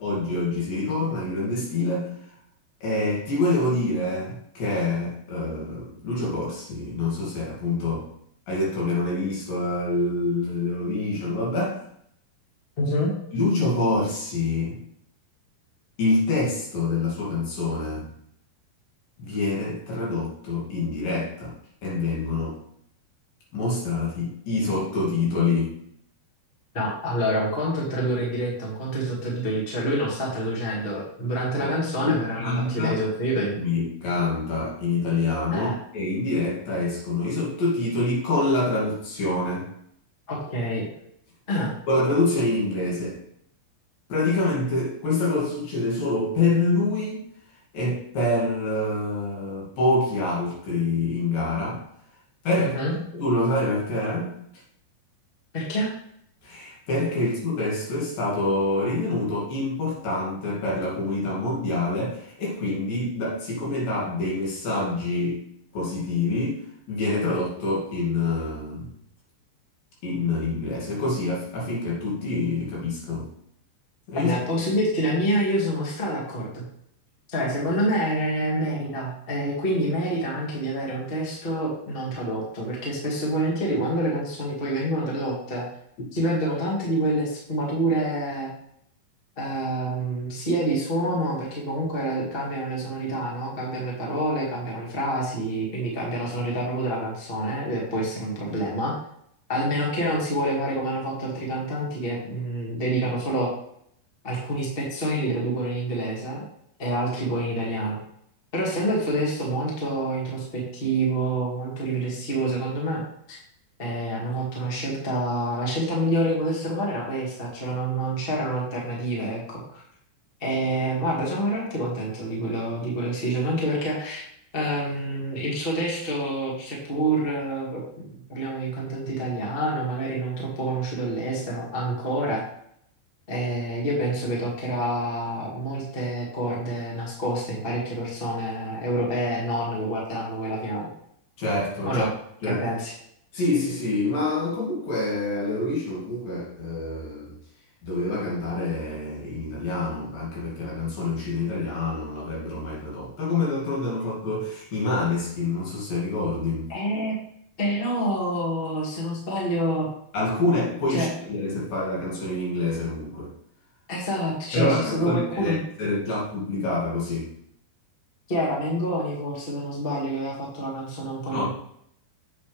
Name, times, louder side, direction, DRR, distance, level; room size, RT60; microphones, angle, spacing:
voice 1, 0.0-2.1 2.8-8.1 8.5-11.8 13.3-14.9 16.0-18.1 19.2-21.5 21.8-22.6 23.5-25.7 31.6-31.7 32.0-33.0 33.6-39.7 41.9-43.2 44.1-47.3 47.7-51.8 52.4-52.7 53.1-54.4 56.4-65.4 65.7-66.6 66.9-68.9 70.0-73.3 74.1-74.3 141.4-142.0 142.4-142.6 143.3-147.4 147.8-156.7 160.1-163.3 164.5-167.3 171.3-171.5, left 2 dB, 60° left, -4 dB, 3.9 m, -26 dB
voice 2, 12.8-13.1 26.7-33.6 35.5-35.8 40.3-40.9 41.5-41.7 52.6-52.9 55.5-55.9 74.1-76.6 77.3-85.7 86.1-88.5 89.4-98.9 99.5-103.5 104.2-106.4 106.8-108.0 108.5-113.0 113.3-113.4 113.8-119.8 120.4-124.2 124.5-132.4 133.3-140.9 141.8-142.1 142.4-142.9 156.7-157.1 157.6-159.9 160.9-161.1 163.9-165.6 168.3-171.5, right 1 dB, 25° left, -3 dB, 1.2 m, -27 dB
8.0 x 7.8 x 3.4 m, 0.72 s
omnidirectional pair, 4.6 m